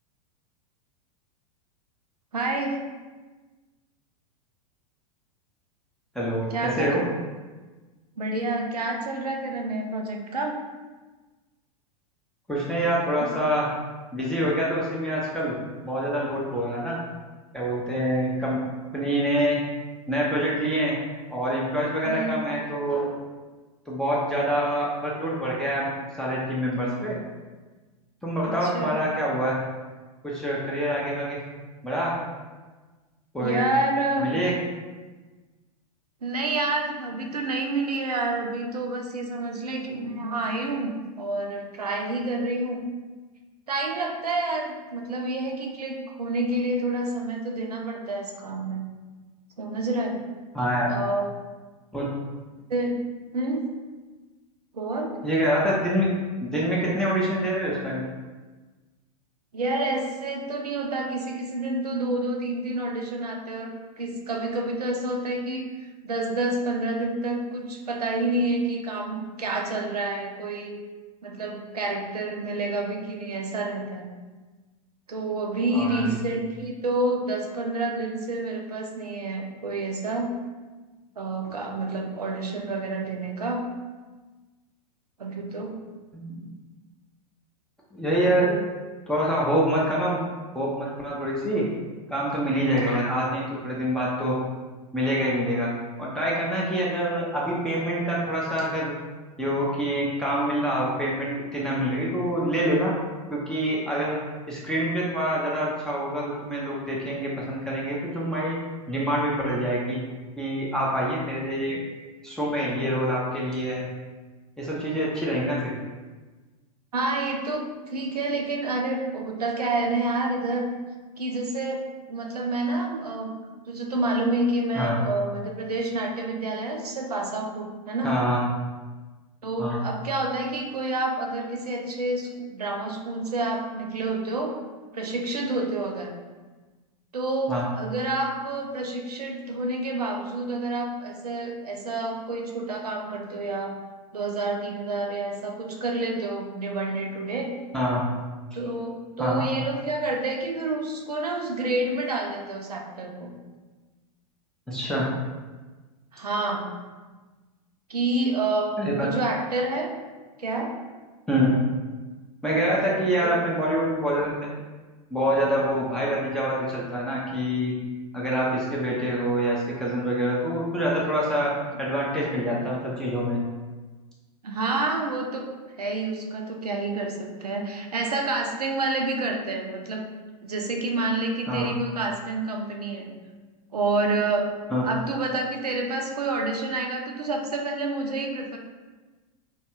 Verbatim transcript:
हाय। Hello, क्या कैसे कर। हो? बढ़िया, क्या चल रहा है तेरे नए प्रोजेक्ट का? कुछ नहीं यार, थोड़ा सा बिजी हो गया था उसी में आजकल। बहुत ज़्यादा लोड हो रहा है ना। क्या बोलते हैं, कंपनी ने नए प्रोजेक्ट लिए हैं और एम्प्लॉयज़ वगैरह हम्म। कम है, तो तो बहुत ज़्यादा वर्कलोड बढ़ गया है अब सारे टीम मेंबर्स पे। तुम बताओ, अच्छा। तुम्हारा क्या हुआ है? कुछ करियर आगे का आगे बढ़ा? कोई यार मिली? नहीं यार, अभी तो नहीं मिली है यार। अभी तो बस ये समझ ले कि मैं यहाँ आई हूँ और ट्राई ही कर रही हूँ। टाइम लगता है यार। मतलब ये है कि क्लिक होने के लिए थोड़ा समय तो देना पड़ता है इस काम में। समझ रहे हैं? हाँ यार। अ, वो फिर हम्म और ये कह रहा था, दिन में दिन में कितने ऑडिशन दे रहे हो इस टाइम? यार ऐसे तो नहीं होता, किसी किसी दिन तो दो दो तीन तीन ऑडिशन आते हैं, और किस कभी कभी तो ऐसा होता है कि दस दस पंद्रह दिन तक कुछ पता ही नहीं है कि काम क्या चल रहा है। कोई मतलब कैरेक्टर मिलेगा भी कि नहीं, ऐसा रहता है। तो अभी हाँ यार। रिसेंटली तो दस पंद्रह दिन से मेरे पास नहीं है कोई ऐसा अ, का मतलब ऑडिशन वगैरह देने का। अभी तो यही है। थोड़ा सा होप मत खाना। होप मत खाना थोड़ी सी। काम तो मिल ही जाएगा यार, आज नहीं तो थोड़े दिन बाद तो मिलेगा ही मिलेगा। और ट्राई करना कि अगर अभी पेमेंट का थोड़ा सा, अगर ये हो कि काम मिल रहा हो, पेमेंट उतनी ना मिल रही तो ले लेना। क्योंकि अगर स्क्रीन पे तुम्हारा ज़्यादा अच्छा होगा तो तुम्हें लोग देखेंगे, पसंद करेंगे, तो तुम्हारी डिमांड भी बढ़ जाएगी कि आप आइए मेरे शो में, ये रोल आपके लिए है। ये सब चीज़ें अच्छी रहेंगी ना फिर। हाँ, ये तो ठीक है, लेकिन अरे होता क्या है ना यार इधर, कि जैसे मतलब मैं ना अ, तुझे तो मालूम है कि मैं हाँ अ, मध्य प्रदेश नाट्य विद्यालय है जिससे पास आउट हूँ, है ना। हाँ तो हाँ अब क्या होता है कि कोई आप अगर किसी अच्छे ड्रामा स्कूल से आप निकले होते हो, प्रशिक्षित होते हो अगर, तो हाँ अगर आप प्रशिक्षित होने के बावजूद अगर आप ऐसे ऐसा कोई छोटा काम करते हो या दो हजार तीन हजार या ऐसा कुछ कर लेते हो day one day to day, हाँ तो तो हाँ ये लोग क्या करते हैं कि फिर उसको ना उस ग्रेड में डाल देते हैं उस एक्टर को। अच्छा। हाँ, कि अ, अरे वो बस। जो एक्टर है क्या है। हम्म मैं कह रहा था कि यार अपने बॉलीवुड में बहुत ज्यादा बहुत ज्यादा वो भाई भतीजा वाला जो चलता है ना, कि अगर आप इसके बेटे हो या इसके कजन वगैरह, तो उनको ज्यादा थोड़ा सा एडवांटेज मिल जाता है उन सब चीजों में। हाँ वो तो है ही, उसका तो क्या ही कर सकते हैं। ऐसा कास्टिंग वाले भी करते हैं, मतलब जैसे कि मान ले कि हाँ तेरी कोई कास्टिंग कंपनी है, और अ, हाँ अब तू बता कि तेरे पास कोई ऑडिशन आएगा तो तू सबसे पहले मुझे ही प्रेफर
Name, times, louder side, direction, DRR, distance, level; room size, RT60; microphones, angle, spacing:
voice 1, 2.3-2.8 6.5-7.0 8.2-10.6 13.2-13.4 22.1-22.4 28.4-29.0 33.4-34.3 36.2-42.8 43.7-48.8 49.6-50.2 50.9-51.3 52.7-53.0 53.3-53.6 54.7-55.1 59.5-70.8 71.2-74.1 75.1-80.4 81.2-83.7 85.2-85.8 88.3-88.7 116.9-120.7 121.2-128.2 129.4-134.6 134.9-136.1 137.1-143.8 144.1-147.6 148.5-153.3 156.1-156.7 157.9-159.9 160.4-160.7 163.2-163.4 174.4-175.5 175.8-180.1 180.4-183.1 183.7-184.5 184.8-188.6, right 2 dB, 75° right, 2 dB, 0.4 m, -28 dB
voice 2, 6.2-7.0 12.5-13.7 14.1-15.6 15.8-17.0 17.5-18.6 18.9-19.6 20.1-20.9 21.3-23.1 23.9-25.9 26.2-27.2 28.2-29.5 30.2-31.4 31.8-32.1 33.3-33.6 34.2-34.5 50.5-50.9 51.9-52.1 55.2-56.1 56.4-58.0 75.7-76.2 86.1-86.5 87.9-88.5 89.1-90.2 90.5-91.6 92.1-94.4 94.9-95.7 96.0-98.9 99.4-102.9 103.3-104.2 104.5-108.6 108.9-110.0 110.4-111.8 112.2-113.8 114.6-115.7 124.8-124.9 128.0-128.4 129.6-129.8 137.5-137.6 147.7-148.0 149.2-149.4 154.7-155.1 158.8-158.9 161.3-161.5 162.4-164.5 165.1-167.7 168.1-171.5 171.8-173.4 181.5-181.7 184.7-184.8, equal, 5° left, -6 dB, 0.3 m, -26 dB
2.3 x 2.2 x 3.0 m, 1.3 s
figure-of-eight pair, 95°, 20 cm